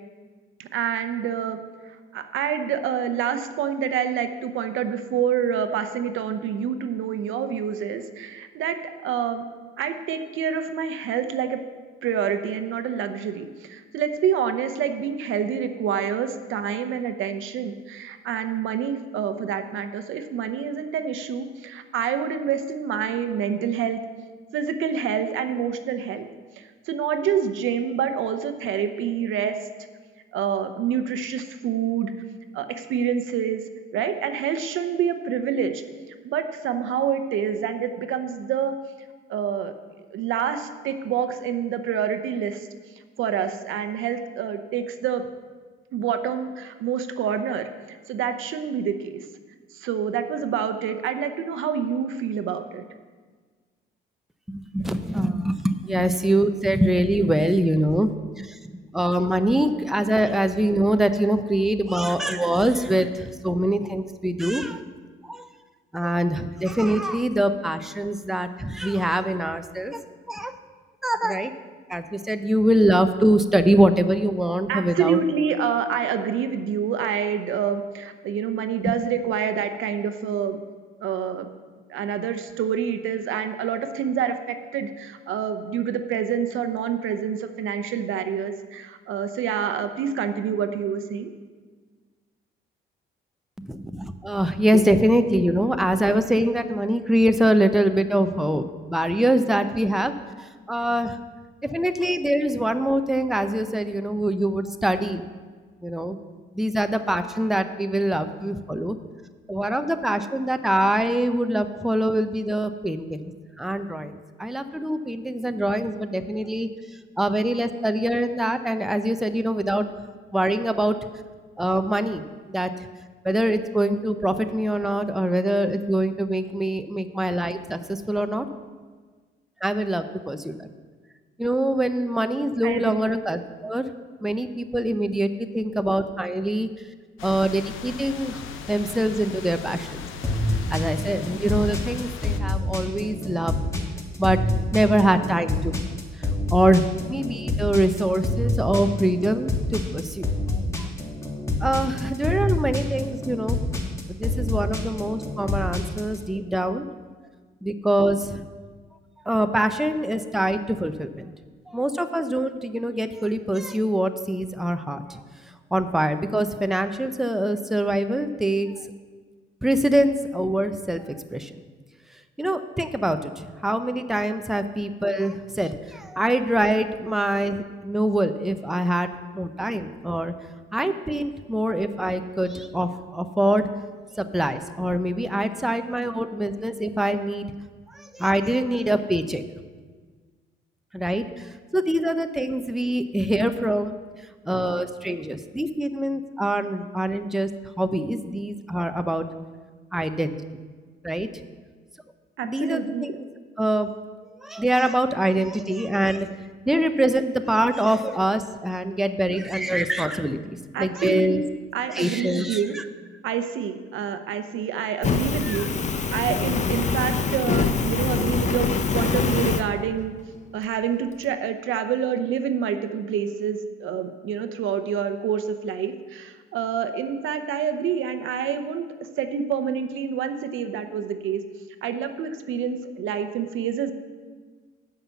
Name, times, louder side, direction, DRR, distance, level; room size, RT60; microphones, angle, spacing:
voice 1, 0.6-1.6 2.1-9.4 9.8-11.6 12.0-24.0 24.5-26.3 26.6-29.6 30.3-32.1 32.5-33.6 33.9-35.8 36.2-38.8 39.3-39.7 40.1-42.6 43.2-45.2 45.9-49.1 49.7-52.8 74.7-80.6 81.0-81.5 81.9-91.3 132.6-133.0 202.4-203.2 210.7-211.5 211.7-212.7 213.2-215.7 216.1-220.1 220.5-228.9 229.2-231.4 231.8-233.9, right 8 dB, 80° right, 9 dB, 0.7 m, -27 dB
voice 2, 54.5-58.6 58.9-64.8 65.2-65.5 65.9-70.0 70.3-70.6 71.0-71.5 71.9-75.2 78.8-78.9 93.6-101.2 101.6-105.2 105.8-106.2 106.5-109.0 109.5-113.2 113.6-116.7 117.2-119.9 120.3-121.0 121.6-122.7 123.2-128.5 129.6-130.7 131.4-133.9 134.2-136.7 137.2-140.0 140.7-143.5 144.2-145.8 146.2-150.9 151.6-153.6 154.1-156.9 157.6-158.4 159.3-161.3 161.7-165.2 165.7-168.9 169.6-171.6 172.4-179.1 179.3-180.3 180.7-183.7 184.2-187.5 187.9-189.4 190.9-194.0 194.5-197.5 197.8-199.2 199.9-200.3 201.0-201.4 202.4-203.2 203.6-203.9 204.4-206.3 206.7-210.4 210.8-211.4 211.9-212.8 215.4-215.7, right 1 dB, ahead, 8 dB, 0.6 m, -24 dB
sound 1, 137.2-142.4, left 7 dB, 85° left, 0.8 m, -38 dB
sound 2, 140.2-156.2, left 2 dB, 15° left, 1.6 m, -27 dB
Fire, 215.0-219.6, left 5 dB, 35° left, 0.7 m, -24 dB
8.8 x 5.7 x 7.0 m, 1.5 s
cardioid pair, 90°, 20 cm